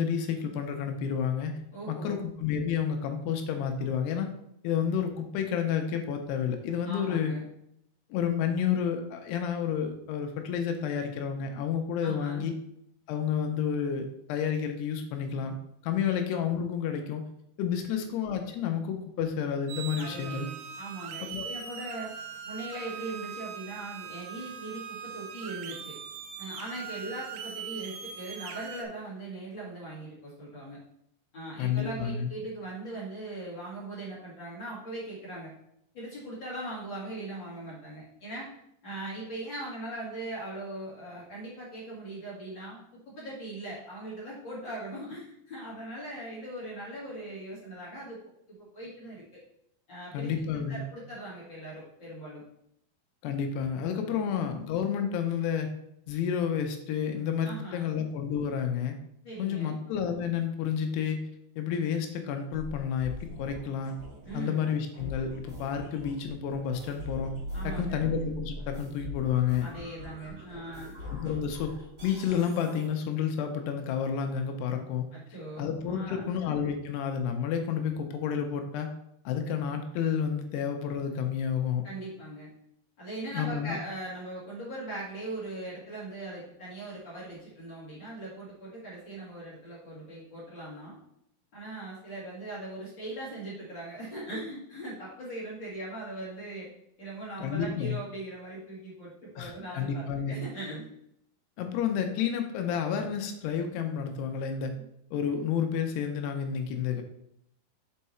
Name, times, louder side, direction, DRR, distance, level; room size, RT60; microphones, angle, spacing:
voice 1, 0.0-1.6 1.9-4.3 4.6-7.4 8.1-12.5 13.1-15.5 15.8-17.3 17.6-20.5 21.3-21.5 31.6-32.3 50.1-50.8 53.2-55.7 56.1-59.0 59.4-61.3 61.6-63.9 64.3-67.3 67.6-69.7 71.1-71.8 72.0-75.1 75.6-78.9 79.3-81.8 83.3-83.8 97.4-98.0 99.4-100.4 101.6-104.7 105.1-107.0, left 7 dB, 80° left, 5 dB, 2.7 m, -30 dB
voice 2, 1.7-2.2 6.9-7.5 12.0-12.5 17.9-18.0 20.0-22.1 22.4-26.0 26.4-30.8 31.3-35.5 35.9-38.5 38.8-48.2 48.6-49.4 49.9-52.4 54.1-54.3 57.4-57.9 59.2-59.9 64.2-64.7 67.5-68.0 69.6-70.9 75.1-76.3 81.8-82.5 83.0-91.0 91.5-96.7 97.0-100.9, right 1 dB, 35° left, -7 dB, 2.0 m, -40 dB
sound 1, 19.7-28.8, right 7 dB, 85° right, 2.6 m, -41 dB
sound 2, 62.5-72.9, equal, 30° right, 2.2 m, -41 dB
6.6 x 4.6 x 4.2 m, 0.75 s
omnidirectional pair, 4.8 m